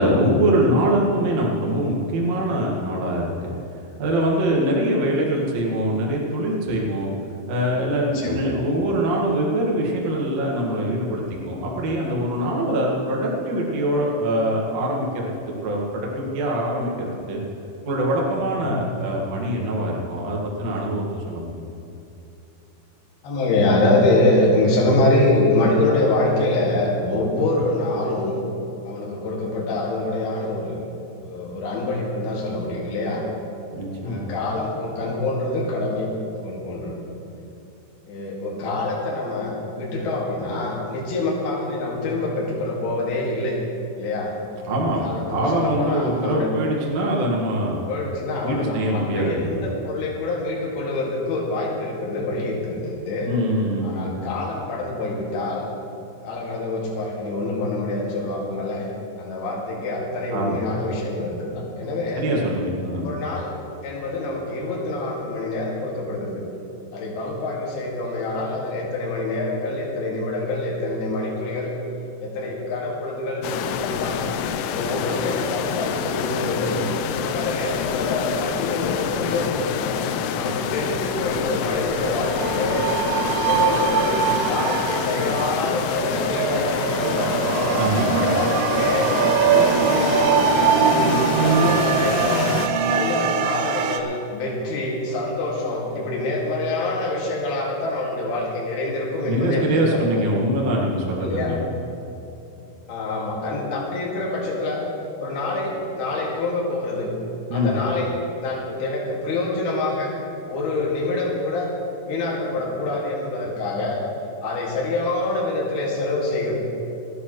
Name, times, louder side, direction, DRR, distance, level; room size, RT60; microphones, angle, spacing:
voice 1, 0.0-3.5 4.0-7.1 7.5-15.3 15.6-17.4 17.8-21.7 33.7-34.3 44.7-47.8 48.4-49.5 53.3-54.1 60.3-60.6 62.2-63.1 87.8-88.1 99.3-101.7 107.5-107.7, right 1 dB, 50° right, -3 dB, 2.1 m, -23 dB
voice 2, 8.1-8.4 18.6-18.7 23.2-28.5 28.9-30.9 31.2-33.2 34.0-36.1 36.4-37.0 38.1-43.6 44.0-44.3 45.0-46.5 47.8-53.3 53.8-55.7 56.2-58.8 59.2-62.3 63.0-63.5 63.8-66.4 66.9-71.7 72.2-73.4 73.8-74.4 74.7-76.8 77.2-80.1 80.3-82.9 83.4-87.7 88.1-89.0 89.4-91.1 91.4-92.5 92.9-100.1 101.2-101.6 102.9-104.9 105.2-107.1 107.5-110.1 110.4-111.7 112.1-114.0 114.4-116.5, left 2 dB, 60° left, -3 dB, 3.7 m, -25 dB
sound 1, 73.4-92.7, left 8 dB, 85° left, 3.2 m, -27 dB
sound 2, 81.7-94.0, right 6 dB, 80° right, 2.9 m, -22 dB
29.0 x 10.0 x 3.2 m, 2.8 s
omnidirectional pair, 5.7 m